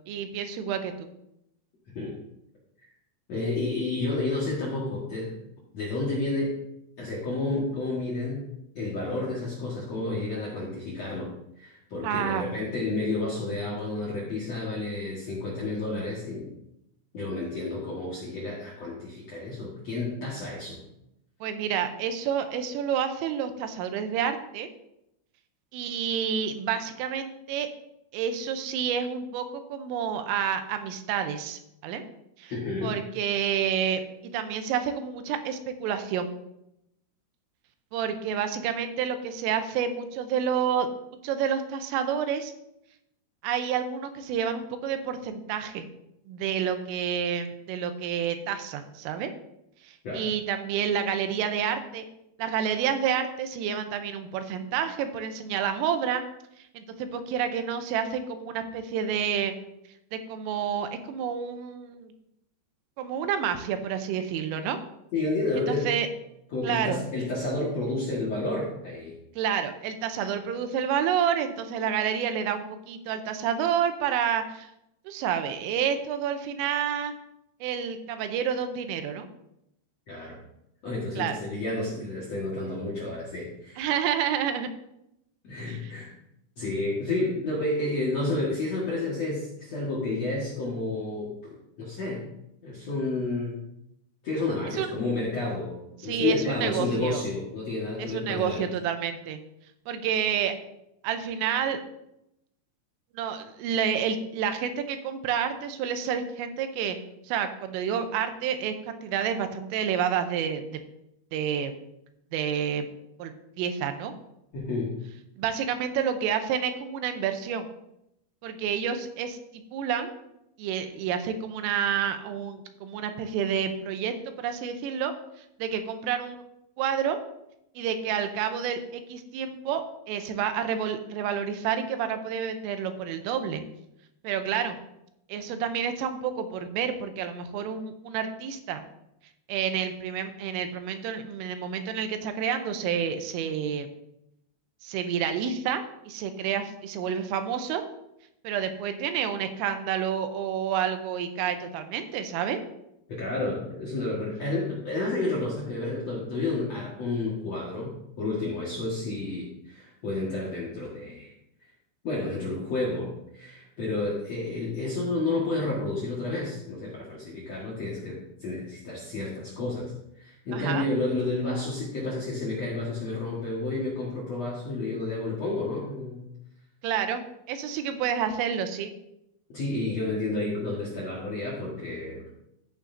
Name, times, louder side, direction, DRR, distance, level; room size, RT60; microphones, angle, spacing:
voice 1, 0.1-1.1 12.0-12.5 21.4-24.7 25.7-27.7 28.1-32.0 32.4-32.5 32.8-34.0 34.3-36.3 37.9-40.9 41.2-42.5 43.4-45.8 46.3-49.3 49.8-52.1 52.4-56.2 56.8-59.5 60.1-62.1 63.0-64.8 65.9-66.1 66.6-67.0 69.4-74.7 75.1-77.1 77.6-79.3 81.2-81.4 83.8-84.7 85.7-85.9 94.8-94.9 96.0-97.2 98.0-99.4 99.9-100.6 101.0-101.8 103.2-107.0 107.3-110.8 111.3-111.7 112.3-112.9 113.2-113.3 113.6-114.1 115.4-117.7 118.4-120.1 120.6-125.1 125.6-126.4 126.8-127.2 127.8-133.6 134.2-134.8 135.3-138.8 139.5-143.9 144.8-147.8 148.5-152.6 170.5-170.9 176.8-177.2 177.5-178.9, right 8 dB, 85° right, 8 dB, 3.4 m, -29 dB
voice 2, 3.3-5.4 5.7-6.6 7.0-8.4 8.7-11.3 11.6-16.5 17.1-20.8 32.5-33.0 50.0-50.3 65.1-65.9 66.5-69.2 80.1-80.4 80.8-83.9 85.4-86.1 86.6-91.3 91.8-92.2 92.6-93.6 94.2-98.6 114.5-114.9 153.1-161.3 162.0-176.2 179.5-182.4, left 2 dB, 60° left, -5 dB, 1.8 m, -30 dB
13.0 x 9.1 x 2.7 m, 0.82 s
omnidirectional pair, 5.8 m